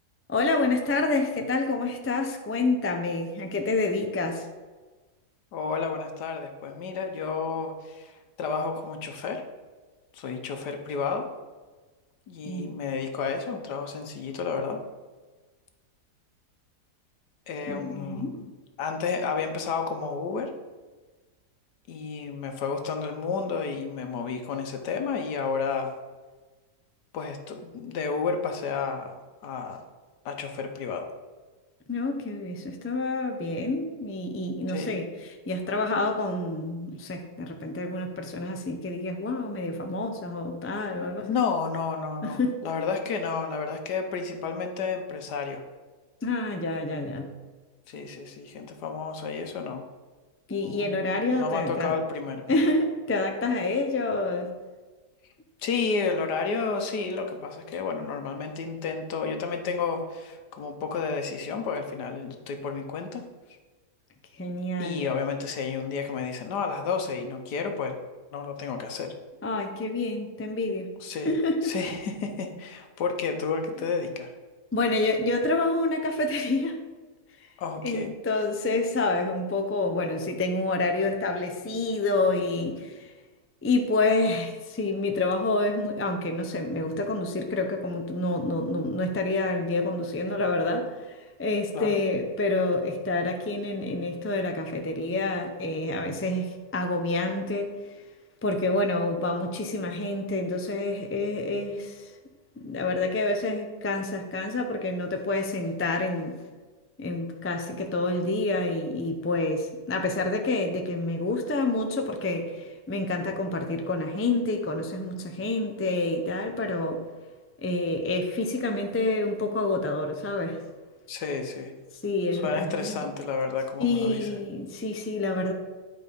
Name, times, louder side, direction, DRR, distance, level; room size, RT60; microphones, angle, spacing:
voice 1, 0.3-4.5 12.4-12.7 17.7-18.3 31.9-41.3 42.2-42.5 46.2-47.3 50.5-51.9 52.5-54.5 64.4-65.0 69.4-70.9 71.2-71.8 74.7-76.8 77.4-77.5 77.8-83.1 83.6-97.7 98.4-102.1 102.6-106.4 107.0-117.0 117.6-120.6 122.0-123.0 123.8-125.5, left 2 dB, 20° left, 4 dB, 0.3 m, -28 dB
voice 2, 5.5-9.5 10.1-11.3 12.3-14.8 17.5-18.5 18.8-20.5 21.9-25.9 27.1-29.8 30.2-31.1 34.7-35.0 41.2-45.6 47.9-49.9 50.6-52.5 55.6-63.2 64.8-68.0 68.3-69.1 71.0-74.3 77.6-78.1 91.7-92.0 121.1-121.7 122.3-124.3, left 5 dB, 80° left, 5 dB, 1.5 m, -31 dB
10.5 x 4.7 x 5.4 m, 1.3 s
omnidirectional pair, 1.8 m